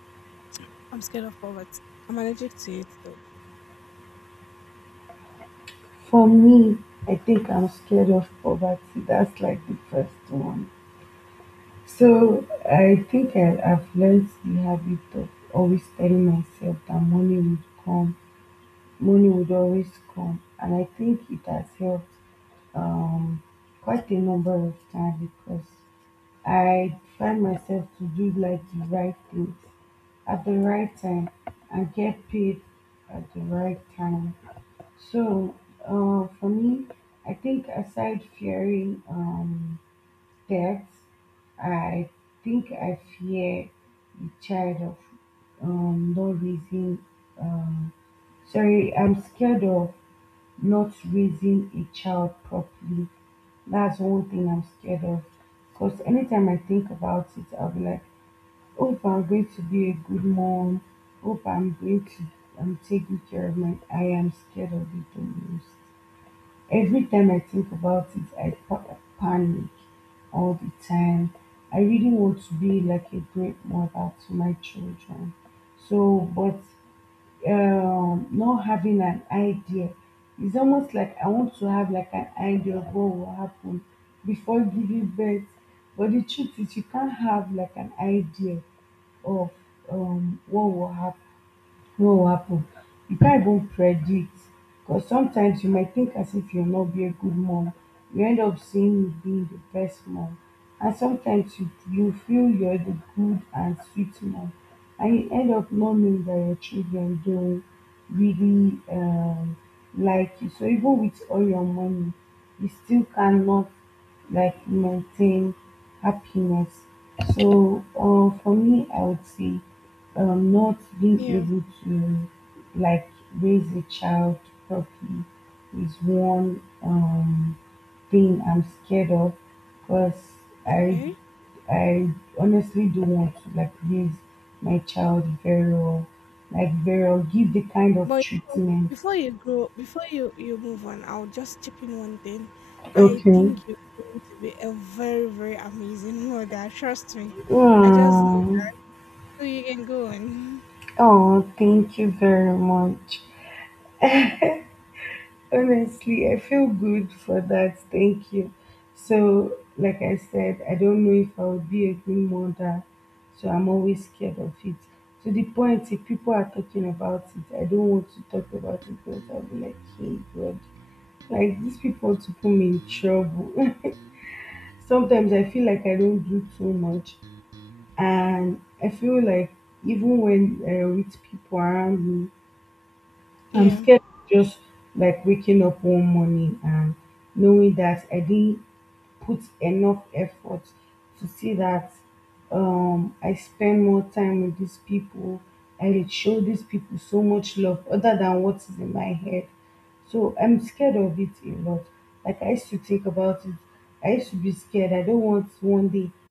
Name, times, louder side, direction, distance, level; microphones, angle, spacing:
voice 1, 0.5-1.7 2.1-3.2 121.2-121.5 130.7-131.1 138.0-138.6 138.9-142.5 142.9-147.3 147.8-148.7 149.4-150.6 183.5-183.9, left 12 dB, 65° left, 0.9 m, -30 dB
voice 2, 5.3-5.8 6.0-10.7 11.9-18.1 19.0-19.9 20.2-22.0 22.7-23.4 23.8-25.6 26.4-29.5 30.3-31.3 31.7-32.6 33.1-34.3 35.1-35.5 35.8-36.9 37.2-39.8 40.5-40.8 41.6-42.1 42.4-43.7 44.2-44.9 45.6-47.0 47.4-47.9 48.5-49.9 50.6-53.1 53.7-55.2 55.8-58.0 58.8-60.8 61.2-62.3 62.6-65.6 66.7-69.7 70.3-71.3 71.7-75.3 75.9-76.6 77.4-79.9 80.4-83.8 84.2-85.5 86.0-86.7 86.9-88.6 89.2-89.5 89.9-91.1 92.0-92.7 93.1-94.3 94.9-97.7 98.1-100.4 100.8-104.5 105.0-107.6 108.1-109.6 109.9-112.1 112.6-113.7 114.3-115.5 116.0-116.7 117.2-119.6 120.1-122.3 122.7-124.4 124.7-125.2 125.7-127.6 128.1-129.4 129.9-130.2 130.6-131.0 131.7-134.2 134.6-136.1 136.5-138.9 142.8-143.6 147.5-148.7 151.0-153.7 154.0-154.7 154.9-158.5 159.1-162.8 163.4-164.8 165.2-168.1 168.3-169.7 170.0-170.6 171.3-177.0 178.0-179.5 179.8-181.1 181.5-182.3 183.5-184.0 184.3-184.6 184.9-186.9 187.3-188.6 189.2-190.6 191.2-191.9 192.5-195.4 195.8-199.5 200.1-201.8 202.2-203.6 204.0-206.1, equal, ahead, 0.9 m, -22 dB
sound 1, 168.4-178.0, right 6 dB, 35° right, 3.3 m, -49 dB
cardioid pair, 155°, 12 cm